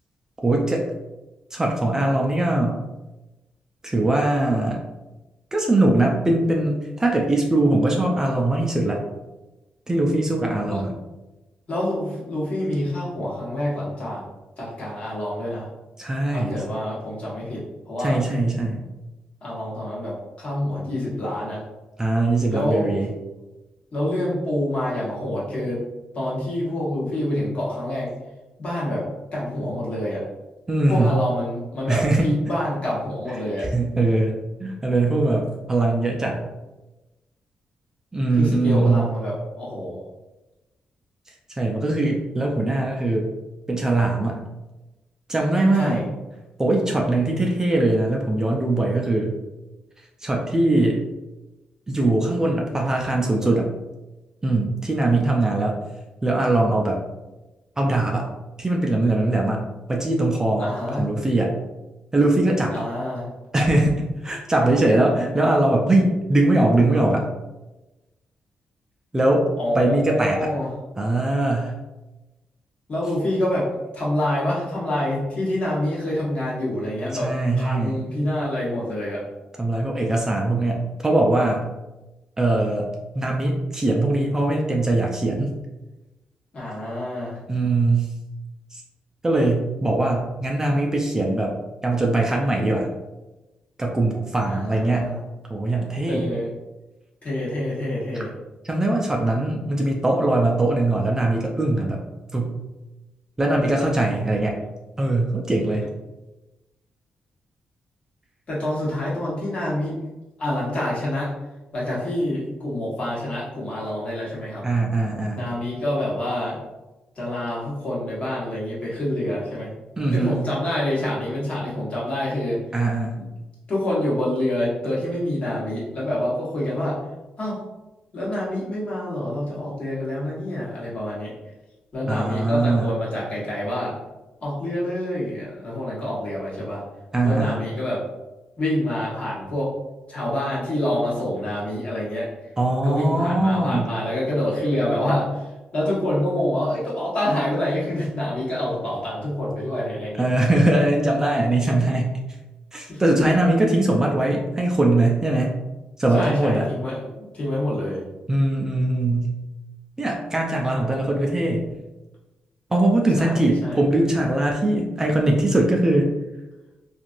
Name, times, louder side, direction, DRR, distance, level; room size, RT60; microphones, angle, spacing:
voice 1, 0.4-0.9 1.5-2.8 3.8-4.8 5.5-9.0 9.9-10.9 16.0-16.6 18.0-18.8 22.0-23.1 30.7-31.2 31.9-32.3 33.6-36.4 38.1-39.1 41.6-43.3 43.7-44.4 45.3-46.0 46.6-49.3 50.2-51.0 51.9-53.7 54.4-55.8 56.2-57.0 57.8-58.3 58.6-61.5 62.1-62.8 63.5-67.3 69.1-69.4 69.7-70.5 71.0-71.8 77.1-78.0 79.6-81.7 82.4-82.9 83.1-85.5 87.5-88.1 88.7-88.8 89.2-91.5 91.8-92.9 93.8-95.1 95.5-96.3 98.1-98.2 98.6-102.0 102.3-102.6 103.4-104.6 105.0-105.9 114.6-115.5 120.0-120.4 122.7-123.2 132.1-132.9 137.1-137.6 142.6-143.9 150.2-152.2 152.7-155.6 156.0-156.7 158.3-159.4 160.0-161.7 162.7-166.1, right 2 dB, 20° right, 0 dB, 0.4 m, -21 dB
voice 2, 11.7-14.2 14.6-15.6 16.3-18.2 19.4-21.6 22.5-22.9 23.9-25.8 26.1-28.1 28.6-29.1 29.3-30.2 30.9-33.7 38.3-40.0 45.7-46.0 60.6-61.1 62.7-63.3 69.6-70.7 72.9-73.7 73.9-79.2 86.5-87.4 94.4-95.2 96.1-96.5 97.2-98.3 108.5-109.9 110.4-111.3 111.7-114.7 115.3-116.6 117.1-119.7 120.1-122.6 123.7-127.0 127.4-127.6 128.1-131.3 131.9-134.0 134.4-136.8 137.2-138.0 138.6-139.7 140.1-142.3 142.8-150.2 152.9-153.3 156.1-158.0 163.2-163.8, left 1 dB, 45° left, -6 dB, 1.3 m, -27 dB
3.1 x 2.4 x 2.5 m, 1.1 s
cardioid pair, 90°, 3 cm